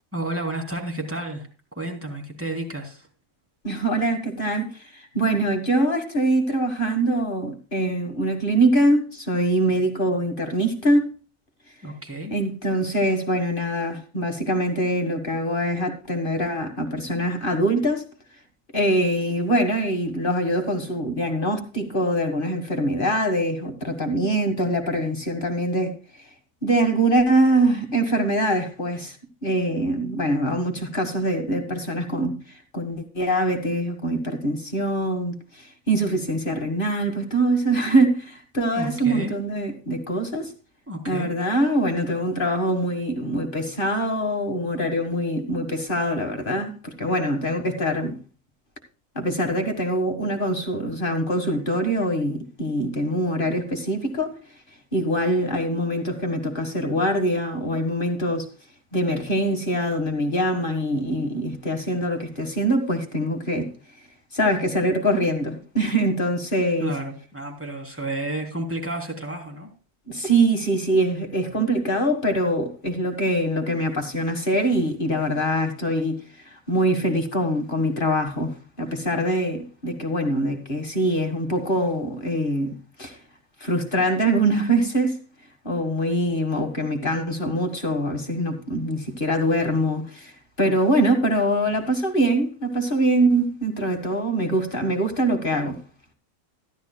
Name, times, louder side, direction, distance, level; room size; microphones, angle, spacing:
voice 1, 0.1-1.5 1.7-3.1 11.8-12.3 38.7-39.3 40.9-41.3 66.8-69.7, right 1 dB, 10° right, 3.3 m, -31 dB
voice 2, 3.6-11.1 12.3-18.1 18.7-26.3 26.6-29.2 29.4-40.5 41.1-48.2 49.2-54.4 54.9-58.5 58.9-63.7 64.3-66.9 70.1-83.2 83.6-85.2 85.6-95.8, right 1 dB, 40° left, 1.9 m, -23 dB
14.5 x 12.0 x 2.3 m
omnidirectional pair, 1.4 m